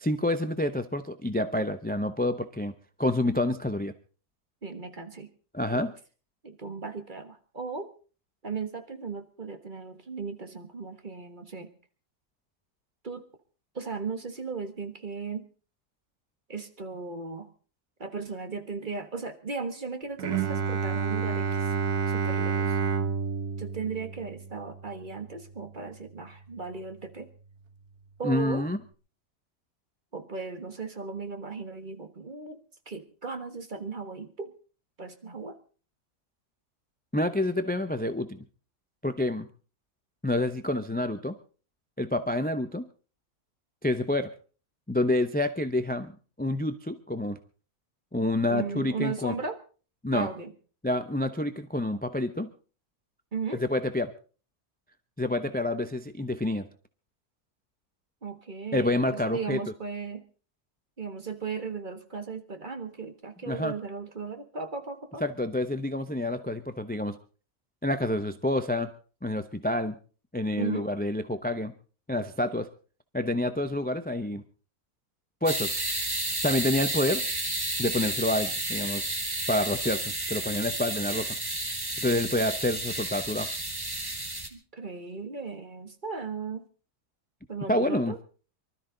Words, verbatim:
cinco veces me teletransporto y ya paila, ya no puedo porque consumí todas mis calorías. Sí, me cansé. Ajá. Y por un vasito de agua. O también estaba pensando que podría tener otra limitación, como que, no sé, tú, o sea, no sé si lo ves bien que esto, la persona ya tendría, o sea, digamos, si yo me quiero teletransportar a un lugar X súper lejos, yo tendría que haber estado ahí antes como para decir, ah, válido el T P. O, Mm, o pues, no sé, solo me lo imagino y digo, "Mm, qué ganas de estar en Hawái, ¡pum! Pues en Hawái. Mira que ese T P me parece útil. Porque no sé si conoces Naruto. El papá de Naruto tiene ese poder. Donde sea que él deja un jutsu, como una Mm, shuriken ¿Una con. sombra? Ah, No, ok. ya una shuriken con un papelito. Él Ujú, se puede tepear. Se puede tepear las veces indefinidas. Ok, Él puede entonces marcar digamos objetos. puede, digamos se puede regresar a su casa y después, ah, no, que ya quiero Ajá, regresar a otro lugar, pa, pa, pa, pa, pa. exacto. Entonces él, digamos, tenía las cosas importantes, digamos, en la casa de su esposa, en el hospital, en el Ujú, lugar del Hokage, en las estatuas. Él tenía todos esos lugares ahí puestos. También tenía el poder de ponérselo a él, digamos, para rociarse. Se lo ponía en la espalda, en la ropa. Entonces él podía hacer soportar a tu lado. Increíble, está, pues no Está lo bueno. noto.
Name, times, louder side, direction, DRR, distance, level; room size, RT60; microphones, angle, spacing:
voice 1, 0.0-2.7 3.0-3.9 5.5-5.9 28.2-28.8 37.1-38.4 39.0-39.5 40.2-41.4 42.0-42.9 43.8-44.3 44.9-46.1 46.4-47.4 48.1-49.3 50.0-50.3 50.8-52.5 53.6-54.1 55.2-56.7 58.7-59.6 63.5-63.7 65.2-67.2 67.8-68.9 69.2-70.0 70.3-71.7 72.1-72.7 73.1-74.4 75.4-75.8 76.4-77.2 77.8-79.1 79.5-81.4 82.0-83.5 87.7-88.1, left 1 dB, 10° left, 10 dB, 0.4 m, -28 dB
voice 2, 4.6-5.3 5.7-5.9 6.4-7.9 8.4-11.7 13.0-13.3 13.8-15.5 16.5-17.5 18.0-21.7 22.1-22.8 23.6-27.3 28.2-28.7 30.1-32.6 32.9-34.5 35.0-35.6 48.5-49.6 50.1-50.5 53.3-53.6 58.2-60.2 61.0-65.2 70.6-70.9 84.5-86.7 87.5-88.2, right 5 dB, 35° right, 7 dB, 1.6 m, -36 dB
Bowed string instrument, 20.2-25.9, right 6 dB, 85° right, 1.6 m, -30 dB
sound 1, 75.5-84.5, right 1 dB, 15° right, 1.6 m, -31 dB
24.0 x 13.0 x 3.9 m, 0.38 s
omnidirectional pair, 1.6 m